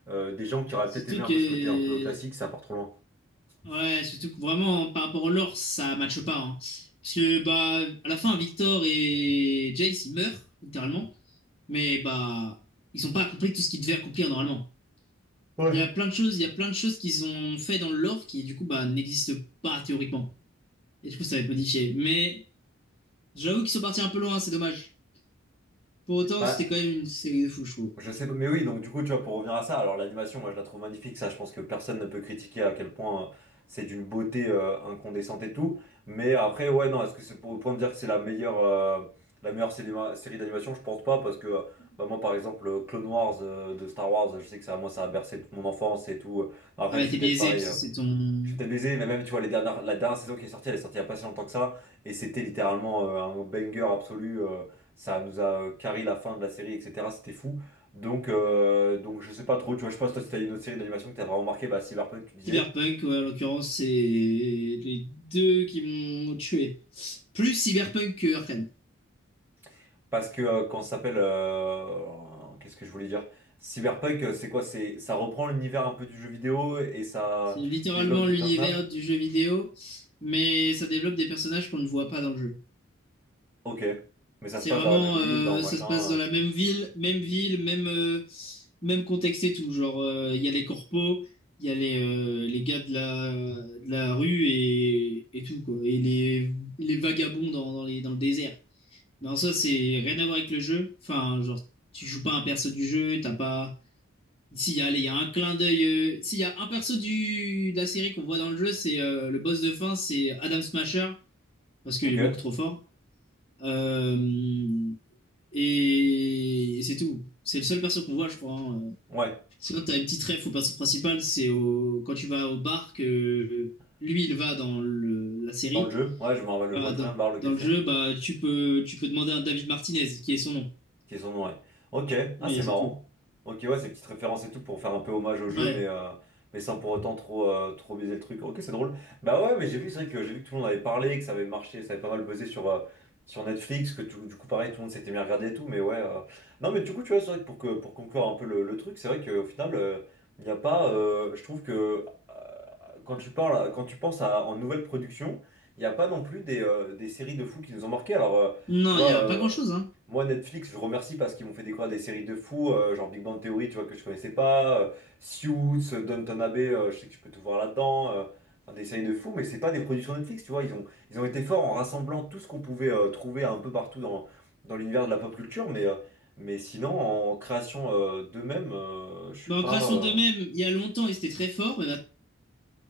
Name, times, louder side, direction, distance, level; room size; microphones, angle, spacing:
voice 1, 0.1-2.9 15.6-15.9 26.4-26.6 28.0-33.4 33.7-39.1 39.4-47.8 48.6-54.7 55.0-62.7 70.1-73.3 73.6-77.6 78.0-78.8 83.6-84.0 84.4-86.2 112.0-112.4 119.1-119.4 125.7-127.7 131.1-131.6 131.9-133.0 133.4-136.2 136.5-142.9 143.3-150.1 150.4-155.4 155.8-158.6 158.9-159.6 160.1-168.3 168.7-176.1 176.4-180.2, right 1 dB, 10° right, 2.9 m, -30 dB
voice 2, 1.0-2.2 3.6-11.1 11.7-12.6 12.9-14.6 15.7-20.3 21.0-22.4 23.3-24.9 26.1-27.9 46.9-48.6 62.5-68.7 77.6-82.6 84.6-91.2 91.6-98.5 99.2-101.6 101.9-103.7 104.5-111.2 111.8-112.8 113.6-115.0 115.5-119.0 119.6-123.7 124.0-125.9 126.7-130.7 132.4-132.9 135.5-135.8 158.7-159.9 179.5-182.0, equal, 30° left, 2.9 m, -28 dB
11.5 x 6.2 x 6.2 m
head